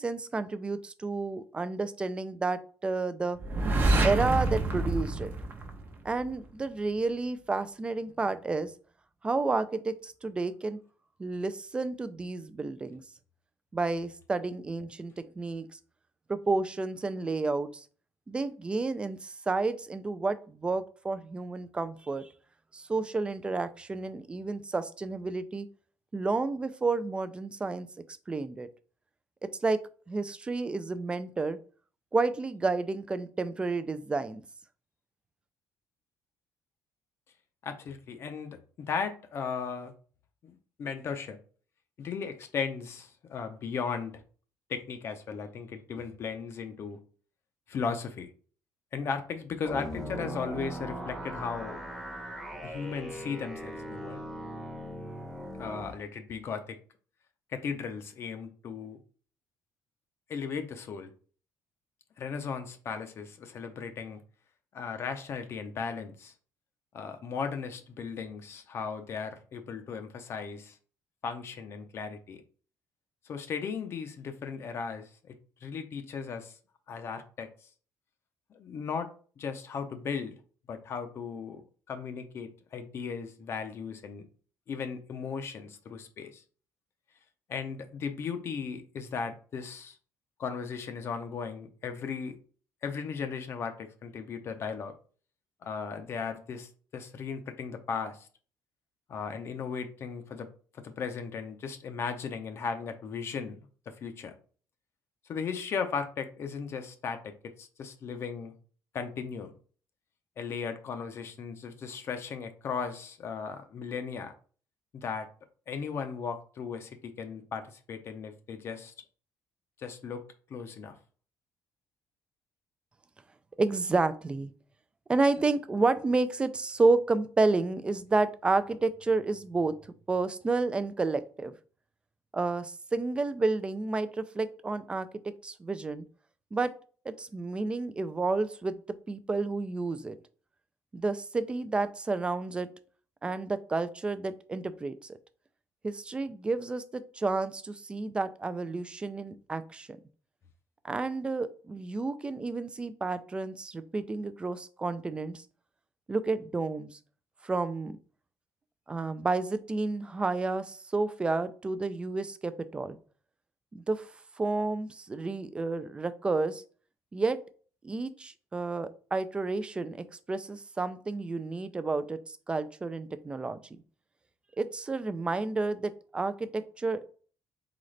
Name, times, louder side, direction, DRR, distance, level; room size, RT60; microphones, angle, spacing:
voice 1, 0.0-3.4 4.0-5.3 6.0-8.7 9.2-10.8 11.2-13.0 13.7-15.8 16.3-17.9 18.3-22.3 22.7-25.7 26.1-27.9 28.3-28.7 29.4-29.8 30.1-31.6 32.1-34.4 123.6-124.5 125.1-129.8 130.1-131.5 132.3-135.1 135.4-136.1 136.5-136.7 137.1-138.8 139.1-140.2 140.9-142.7 143.2-145.2 145.8-150.0 150.8-155.4 156.1-157.0 157.4-158.0 158.9-163.0 163.7-164.1 164.4-166.6 167.1-167.4 167.8-173.6 174.6-177.0, right 3 dB, 15° right, 12 dB, 0.3 m, -30 dB
sound 1, 3.4-6.3, right 2 dB, 30° right, 0.7 m, -27 dB
voice 2, 37.6-39.9 40.4-41.4 42.0-44.2 44.7-47.0 47.7-48.3 48.9-51.8 52.6-54.2 55.6-56.8 57.5-59.0 60.3-61.1 62.2-64.2 64.7-66.3 66.9-70.8 71.2-72.4 73.2-75.3 75.6-76.6 76.9-77.5 78.5-79.1 79.4-80.4 80.7-81.6 81.9-84.3 84.7-86.4 87.5-90.0 90.4-92.4 92.8-94.9 95.6-98.3 99.1-100.5 100.7-104.3 105.3-108.5 108.9-109.5 110.4-114.3 114.9-115.3 115.7-118.9 119.8-120.2 120.5-121.0, left 6 dB, 45° left, 7 dB, 0.6 m, -36 dB
sound 2, 49.6-55.9, equal, ahead, 0.8 m, -39 dB
3.9 x 3.8 x 3.2 m, 0.41 s
cardioid pair, 150°, 6 cm